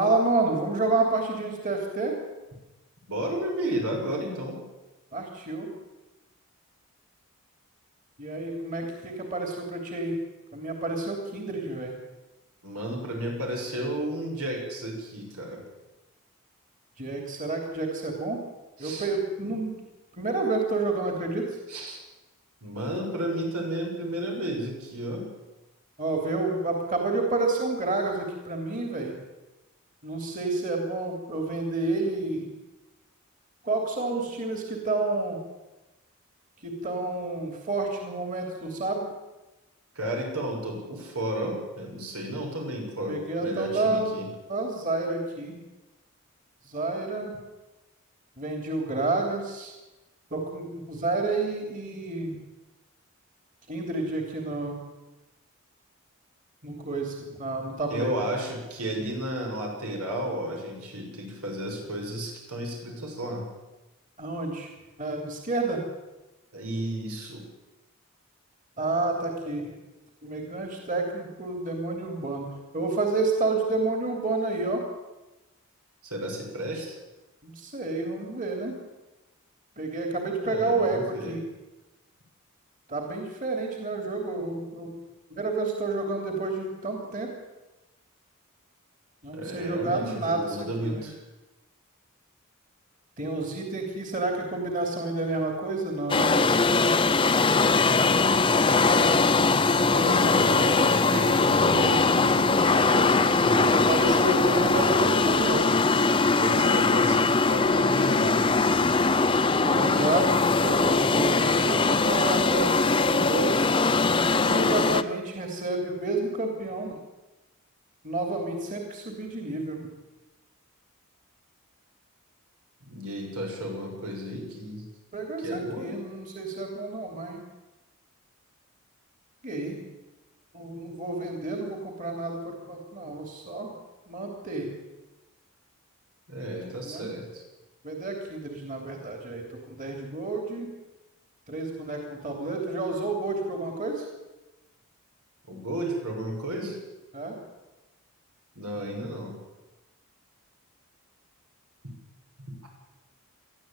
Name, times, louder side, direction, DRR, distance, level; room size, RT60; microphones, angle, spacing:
voice 1, 0.0-2.2 5.1-5.7 8.2-10.2 10.5-12.0 17.0-18.4 18.8-19.7 20.1-21.6 26.0-29.2 30.0-32.5 33.6-35.4 36.6-39.0 43.1-44.1 44.5-45.6 46.6-47.3 48.4-49.7 50.3-52.4 53.7-54.8 56.6-58.2 64.2-64.7 65.0-65.8 68.8-69.7 70.2-74.8 77.4-78.8 79.8-81.4 82.9-85.0 85.3-87.3 89.2-91.1 93.2-96.5 98.7-99.3 99.9-100.8 103.4-105.6 109.6-113.7 114.4-117.0 118.0-119.9 125.1-127.4 129.4-129.8 130.5-133.7 134.1-134.7 136.7-137.1 137.8-140.7 141.5-144.1 147.1-147.4, right 3 dB, 35° right, 2 dB, 3.1 m, -30 dB
voice 2, 3.1-4.6 12.6-15.6 18.8-19.1 19.4-19.5 21.7-22.0 22.6-25.2 39.9-44.3 57.9-63.4 66.5-67.4 76.0-77.0 80.4-81.3 89.3-91.2 99.6-103.8 104.4-104.9 106.4-108.9 110.2-110.5 122.8-124.8 125.4-125.9 136.3-137.4 145.5-146.8 148.5-149.3, right 1 dB, 90° right, 0 dB, 6.8 m, -33 dB
sound 1, 96.1-115.0, left 3 dB, 25° left, 0.6 m, -21 dB
21.5 x 14.0 x 8.9 m, 1.1 s
head